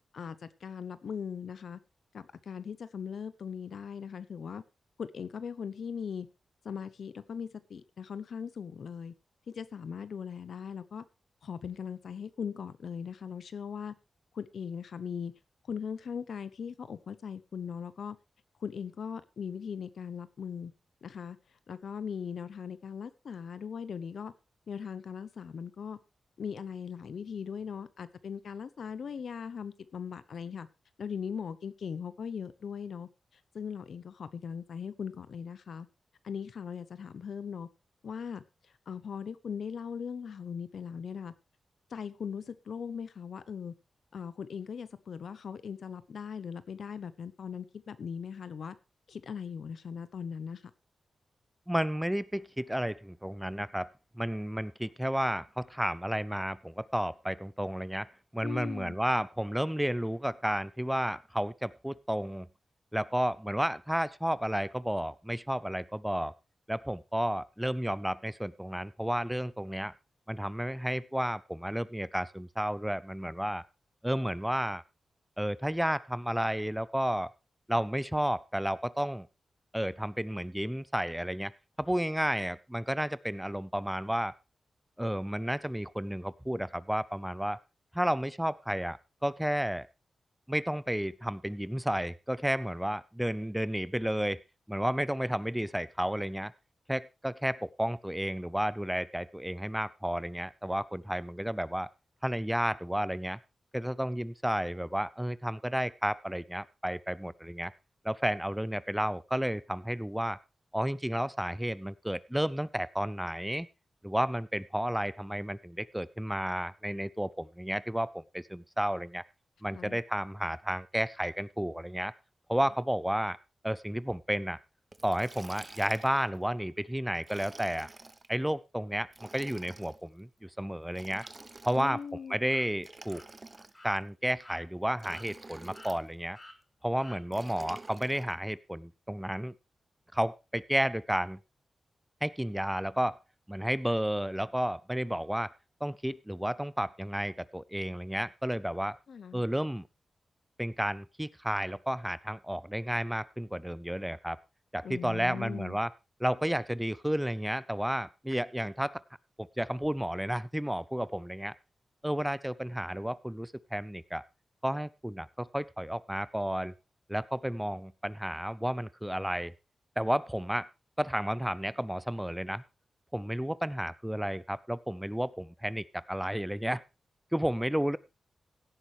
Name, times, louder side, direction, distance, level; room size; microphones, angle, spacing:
voice 1, 0.1-1.8 2.1-4.6 5.0-6.3 6.6-9.1 9.5-11.0 11.4-14.0 14.3-15.3 15.7-18.2 18.6-20.7 21.0-21.4 21.7-24.3 24.7-26.0 26.4-30.7 31.0-33.1 33.5-35.9 36.2-37.7 38.0-38.4 38.9-41.3 41.9-43.7 44.1-48.8 49.1-50.6 58.4-59.0 119.7-120.0 131.7-132.4 149.1-149.4 154.8-155.8, left 7 dB, 80° left, 0.8 m, -39 dB
voice 2, 51.7-53.9 54.1-58.1 58.3-62.5 62.9-66.3 66.7-69.9 70.3-73.6 74.0-74.8 75.4-77.3 77.7-79.3 79.7-81.5 81.8-84.3 85.0-87.6 87.9-89.9 90.5-94.4 94.7-96.5 96.9-101.9 102.2-103.4 103.7-107.7 108.0-110.4 110.7-113.7 114.0-119.2 119.6-122.1 122.5-123.4 123.6-124.6 125.0-127.9 128.3-131.2 131.6-132.0 132.3-133.2 133.8-136.4 136.8-139.5 140.1-141.4 142.2-143.2 143.5-145.5 145.8-149.0 149.3-149.9 150.6-154.4 154.7-155.9 156.2-159.0 159.4-161.5 162.0-164.2 164.6-166.7 167.1-169.5 170.0-170.7 171.0-172.6 173.1-176.8 177.3-178.0, equal, 5° right, 0.6 m, -32 dB
Liquid, 124.9-126.4 127.2-128.3 129.1-130.0 130.9-132.0 132.8-134.0 135.0-136.0 137.3-138.3, right 2 dB, 30° right, 0.9 m, -49 dB
sound 1, 131.2-131.3 131.8-132.0 132.5-132.7 133.1-133.3 133.7-134.0 134.4-134.6 135.0-135.5 135.7-136.0 136.3-136.6 137.0-137.2, left 1 dB, 30° left, 4.3 m, -51 dB
16.5 x 10.0 x 3.3 m
cardioid pair, 65°, 0 cm